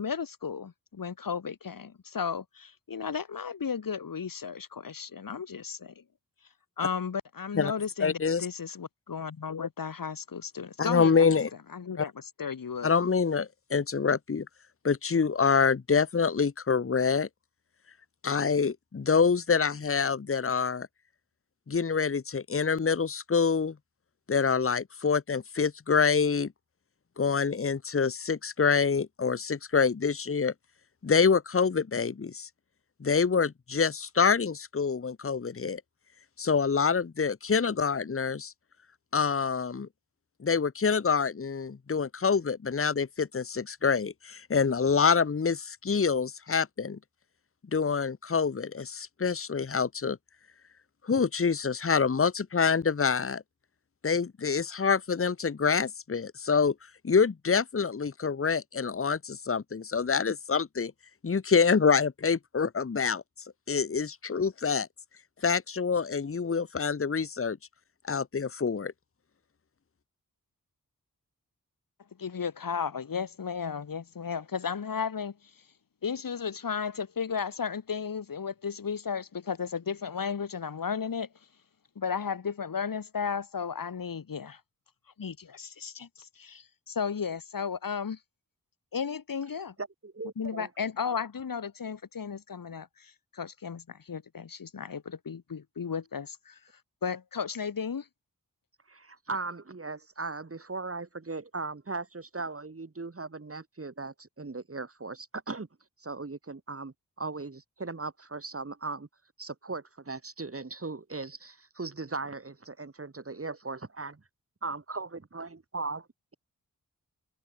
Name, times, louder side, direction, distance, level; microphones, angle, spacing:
voice 1, 0.0-6.0 6.8-11.1 11.7-12.9 72.2-75.6 76.0-81.3 82.0-84.6 85.2-88.2 88.9-89.7 90.4-96.6 97.0-98.1, left 6 dB, 70° left, 2.0 m, -34 dB
voice 2, 8.0-8.5 10.8-11.5 12.8-14.5 14.8-17.3 18.2-20.9 21.7-23.7 24.3-26.5 27.2-30.5 31.0-32.5 33.0-35.8 36.4-38.5 39.1-39.9 40.4-47.0 47.7-50.2 51.0-53.4 54.0-56.7 57.0-60.9 61.2-63.2 63.7-64.9 65.4-67.6 68.0-68.9, left 5 dB, 40° left, 1.1 m, -26 dB
voice 3, 89.8-90.7 98.9-105.7 106.0-109.1 109.4-114.2 114.6-116.1, right 3 dB, 40° right, 3.4 m, -38 dB
cardioid pair, 55°, 35 cm